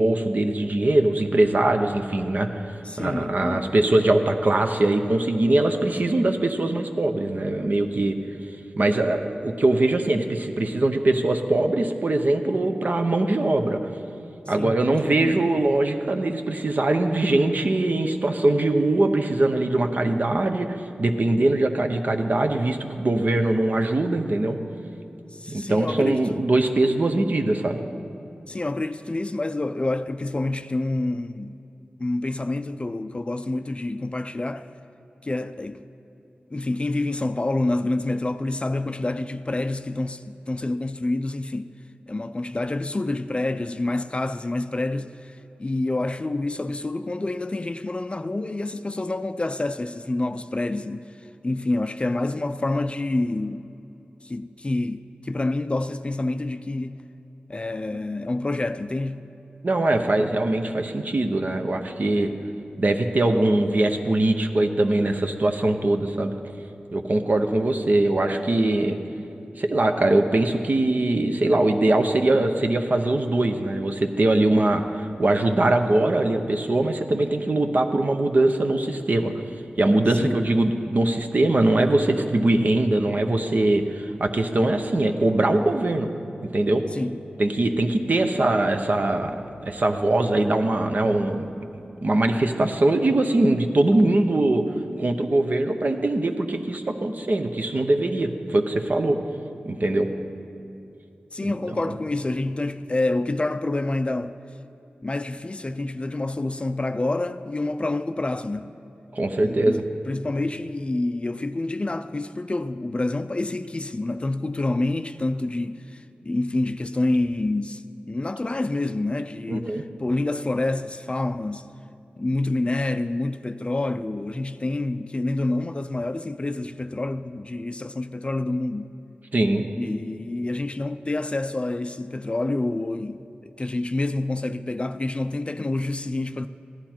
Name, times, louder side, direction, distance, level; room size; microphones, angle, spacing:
voice 1, 0.0-2.6 3.0-8.2 8.8-13.8 14.5-24.6 25.5-27.8 59.6-62.3 62.8-66.3 66.9-69.0 69.6-79.3 79.8-86.1 86.5-86.8 87.4-91.5 92.0-94.6 95.0-99.2 99.6-100.1 101.4-101.8 109.1-109.8 119.5-119.8 129.3-129.7, right 2 dB, 50° right, 0.8 m, -22 dB
voice 2, 2.8-3.7 7.8-7.9 14.6-15.4 25.3-26.4 28.5-31.6 32.0-34.7 35.2-35.8 36.5-41.7 42.1-53.7 54.2-57.0 57.5-59.3 60.2-60.3 80.2-80.4 86.9-87.2 101.3-104.4 105.0-108.7 109.4-109.8 110.1-119.7 120.0-121.7 122.2-128.9 129.8-136.5, left 2 dB, 30° left, 0.4 m, -27 dB
15.5 x 11.5 x 4.4 m
wide cardioid pair, 65°, 4 cm